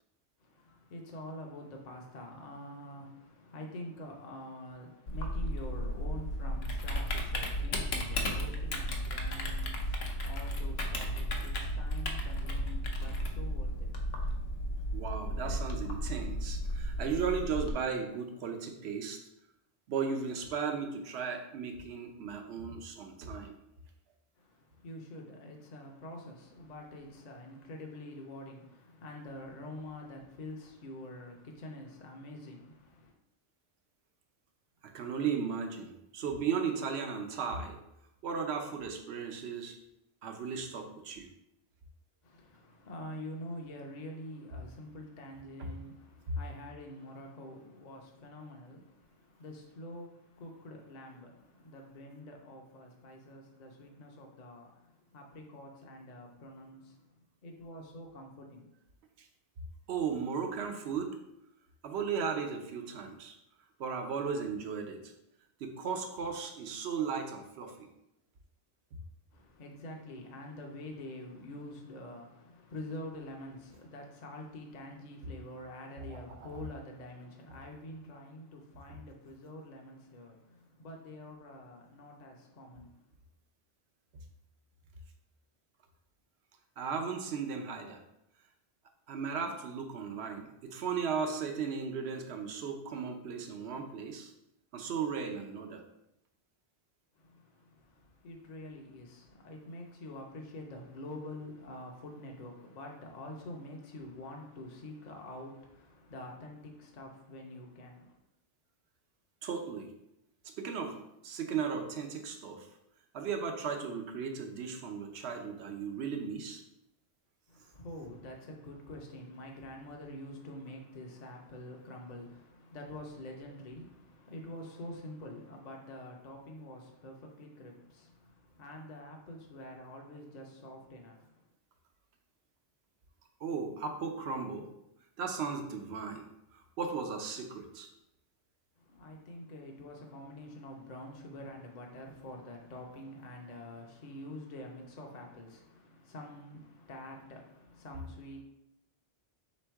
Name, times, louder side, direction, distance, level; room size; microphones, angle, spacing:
voice 1, 0.4-14.1 24.4-33.1 42.2-57.1 57.4-58.7 69.3-83.0 97.1-108.2 117.5-131.5 138.8-148.4, left 1 dB, 50° left, 0.6 m, -46 dB
Typing, 5.1-17.7, equal, 75° left, 0.9 m, -34 dB
voice 2, 14.9-19.2 19.9-23.5 34.8-37.8 38.2-39.8 40.2-41.3 59.9-61.2 61.8-63.4 63.8-65.1 65.6-67.7 76.1-76.2 76.5-76.6 86.8-88.0 89.1-94.3 94.7-95.8 109.4-109.9 110.4-112.7 113.1-116.6 133.4-134.7 135.2-136.2 136.5-137.9, right 6 dB, 90° right, 0.9 m, -36 dB
3.5 x 3.0 x 4.5 m
omnidirectional pair, 1.1 m